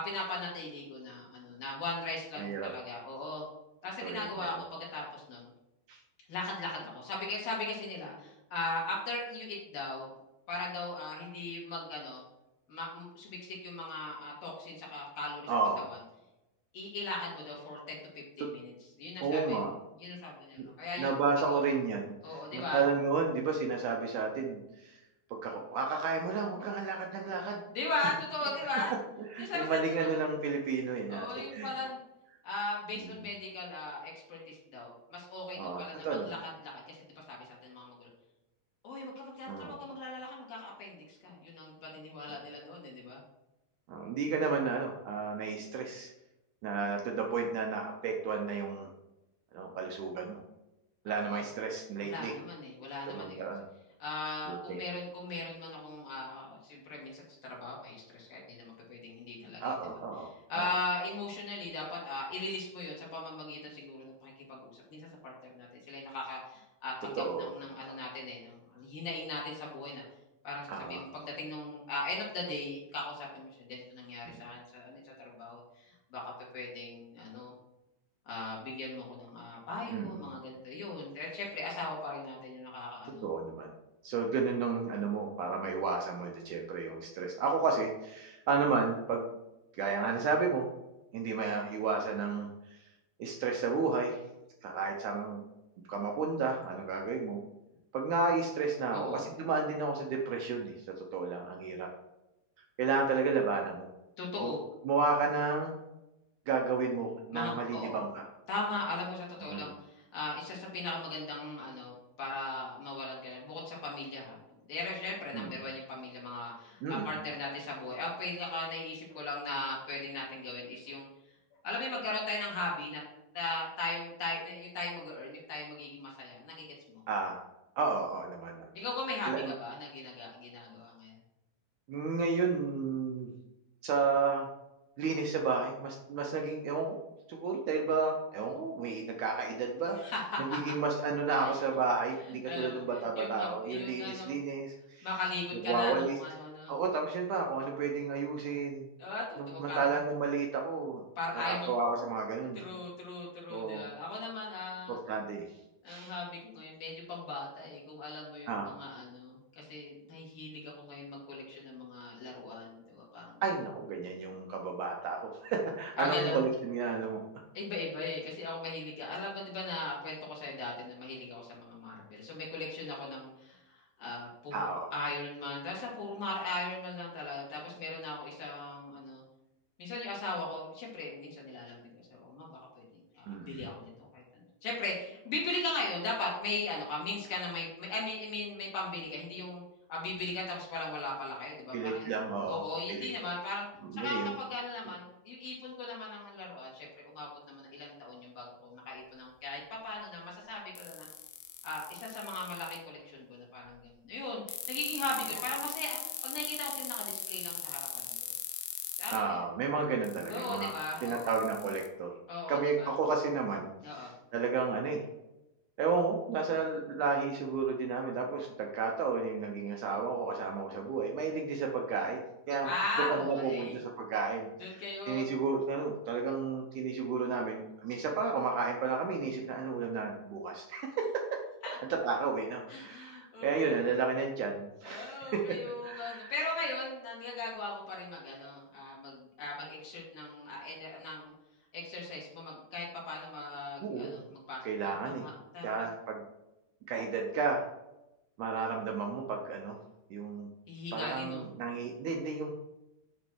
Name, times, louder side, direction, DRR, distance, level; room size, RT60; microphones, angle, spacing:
voice 1, 0.0-3.4 3.8-5.5 6.3-10.1 10.5-12.2 12.7-15.5 15.8-16.0 16.7-19.6 20.0-21.2 21.5-21.6 22.2-22.8 27.7-28.9 29.4-30.0 31.1-32.0 32.4-38.1 38.8-43.2 51.1-51.4 52.0-53.5 54.0-59.7 60.5-70.0 70.4-76.2 76.5-77.5 78.3-83.3 98.9-99.2 104.2-104.6 107.3-108.0 108.5-114.4 114.7-121.1 121.6-123.0 123.3-127.0 128.8-131.2 140.0-140.6 141.3-141.5 142.5-144.4 145.0-146.7 149.0-149.9 151.2-151.7 152.6-155.0 155.8-163.4 166.0-166.5 167.6-179.2 179.8-182.6 182.9-189.6 189.9-192.1 192.5-193.7 193.9-201.1 201.6-208.2 209.0-209.4 210.3-211.3 212.3-212.9 213.8-214.1 222.5-223.8 224.6-225.3 231.6-231.8 232.7-233.7 234.8-241.3 241.7-245.7 250.7-251.4, left 2 dB, 65° left, -3 dB, 3.4 m, -39 dB
voice 2, 2.4-2.7 4.0-4.5 5.9-6.0 15.5-15.9 19.2-19.7 21.0-25.0 25.3-27.6 29.3-31.7 32.9-33.2 35.6-36.3 39.5-39.7 43.9-46.1 46.6-48.9 49.5-50.4 51.1-52.4 53.1-53.7 54.5-54.8 59.6-60.3 60.5-60.7 67.2-67.5 67.9-68.0 70.7-71.0 74.3-74.4 79.9-80.2 83.2-83.7 84.0-89.3 89.7-90.7 91.1-92.5 93.2-94.2 94.6-95.4 95.9-97.4 97.9-101.9 102.8-103.9 104.4-104.5 104.8-105.8 106.5-108.3 109.4-109.7 115.3-115.6 116.8-117.1 127.1-127.4 127.8-128.7 129.3-129.5 131.9-133.3 133.8-134.5 135.0-137.0 137.3-140.0 140.4-145.1 145.7-146.2 146.7-148.9 149.4-151.0 151.3-152.6 153.5-153.9 154.9-155.5 155.9-156.1 158.5-158.7 163.4-167.2 174.5-174.9 183.3-183.7 191.7-192.6 192.9-193.1 193.8-194.3 205.3-205.4 209.1-210.7 211.0-212.1 212.5-213.7 214.0-215.0 215.8-222.2 222.5-222.7 223.0-231.4 231.7-235.6 235.8-236.3 243.8-244.1 244.6-245.3 245.6-246.2 246.9-247.6 248.4-249.8 250.1-250.5 250.9-252.5, right 5 dB, 80° right, 1 dB, 1.7 m, -32 dB
sound 1, 200.8-202.8 204.5-209.2 210.0-211.9, left 12 dB, 90° left, 1.9 m, -39 dB
9.1 x 3.1 x 6.1 m, 0.93 s
omnidirectional pair, 4.5 m